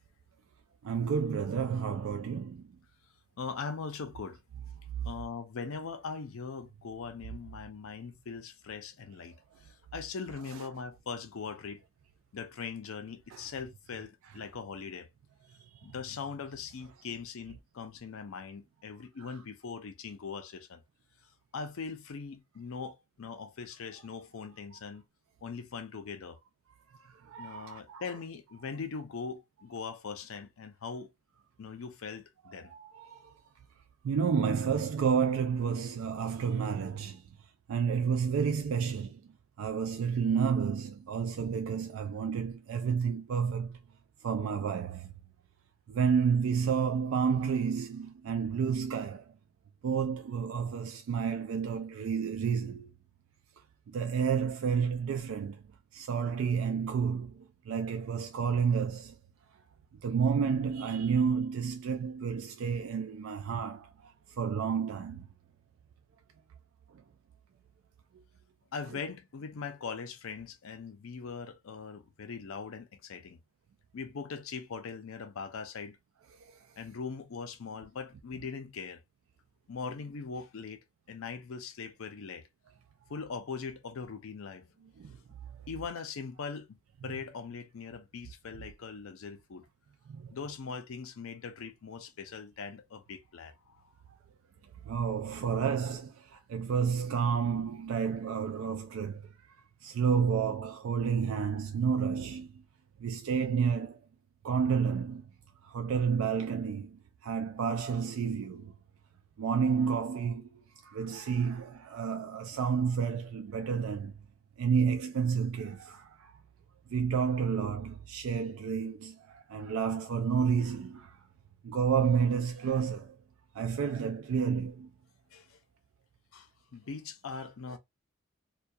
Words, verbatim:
I'm good, brother. How about you? Uh, I'm also good. Uh, whenever I hear Goa name, my mind feels fresh and light. I still remember my first Goa trip. The train journey itself felt like a holiday. The sound of the sea comes in comes in my mind every even before reaching Goa station. I feel free, no no office stress, no phone tension, only fun together. Uh, tell me, when did you go Goa first time and how you know, you felt then? You know, my first Goa trip was uh, after marriage, and it was very special. I was a little nervous also because I wanted everything perfect for my wife. When we saw palm trees and blue sky, both of us smiled without re- reason. The air felt different, salty and cool, like it was calling us. The moment I knew this trip will stay in my heart for a long time. I went with my college friends and we were uh, very loud and exciting. We booked a cheap hotel near a Baga side and room was small but we didn't care. Morning we woke late and night we slept very late. Full opposite of the routine life. Even a simple bread omelette near a beach felt like a luxury food. Those small things made the trip more special than a big plan. Oh, for us, it was calm type out of trip. Slow walk, holding hands, no rush. We stayed near Condolam. Hotel balcony had partial sea view. Morning coffee with sea uh, a sound felt better than any expensive cave. We talked a lot, shared dreams, and laughed for no reason. Goa made us closer. I felt that clearly. Beach are no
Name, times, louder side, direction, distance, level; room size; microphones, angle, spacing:
voice 1, 0.8-2.6 13.3-13.4 19.3-19.4 27.1-28.0 32.7-33.3 34.0-37.2 37.7-39.2 39.6-43.8 44.2-45.1 45.9-49.2 49.8-52.9 53.9-55.6 55.9-59.2 60.0-64.1 64.4-65.3 85.0-85.1 90.1-90.3 94.9-99.2 99.8-102.6 103.0-104.0 104.4-105.2 105.6-108.7 109.4-114.1 114.6-116.3 116.9-121.2 121.6-123.2 123.6-124.9, right 6 dB, 75° right, 0.3 m, -30 dB
voice 2, 3.4-4.4 5.0-11.8 12.3-15.1 15.8-20.8 21.5-25.0 25.4-26.4 27.4-31.1 31.6-32.7 68.7-73.4 73.9-76.0 76.8-79.0 79.7-80.8 81.1-82.5 83.1-84.7 85.7-89.7 90.3-93.9 125.3-125.6 126.3-127.8, left 5 dB, 75° left, 0.5 m, -41 dB
2.2 x 2.2 x 2.6 m
head